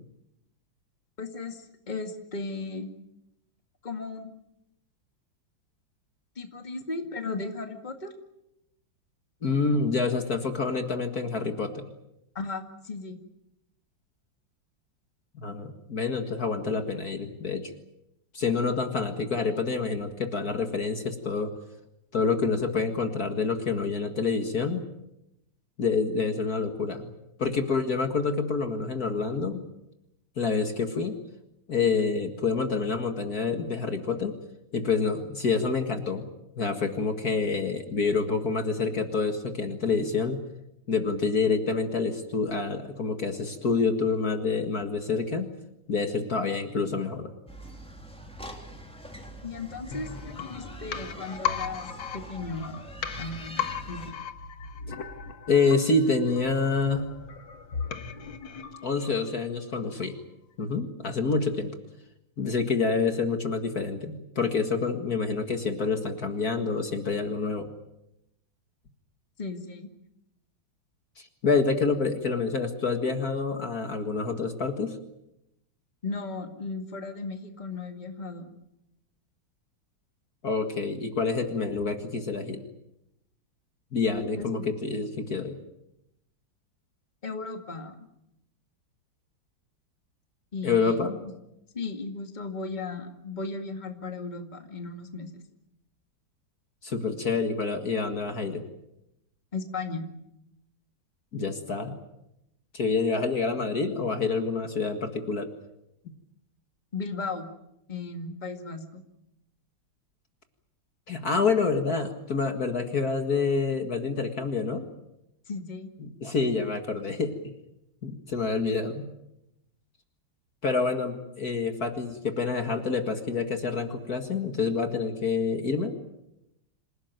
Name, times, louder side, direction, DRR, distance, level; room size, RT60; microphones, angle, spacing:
voice 1, 1.2-2.9 3.8-4.3 6.4-8.1 12.3-13.2 49.4-50.1 50.5-52.9 53.2-54.1 69.4-69.9 76.0-78.5 84.4-84.6 87.2-88.0 90.5-91.3 91.7-95.4 99.5-100.1 106.9-107.5 107.9-109.0 115.5-115.9, left 3 dB, 20° left, 5 dB, 2.1 m, -36 dB
voice 2, 9.4-11.8 15.3-17.7 18.3-21.5 22.1-24.8 25.8-27.1 27.4-29.6 30.4-31.2 31.7-34.3 34.7-36.3 36.6-40.4 40.9-45.5 45.9-47.3 55.5-57.1 58.8-60.1 60.6-61.7 62.4-67.7 71.2-75.0 80.4-82.6 83.9-85.6 90.6-91.2 96.8-98.6 101.3-102.0 102.7-105.5 111.1-114.9 116.0-117.4 118.0-119.1 120.6-126.0, left 4 dB, 50° left, 6 dB, 2.3 m, -27 dB
sound 1, 47.5-54.1, right 1 dB, 5° left, 3.6 m, -43 dB
sound 2, 49.9-59.6 59.9-60.0, left 8 dB, 70° left, 2.0 m, -37 dB
27.0 x 17.5 x 9.2 m, 0.85 s
omnidirectional pair, 2.2 m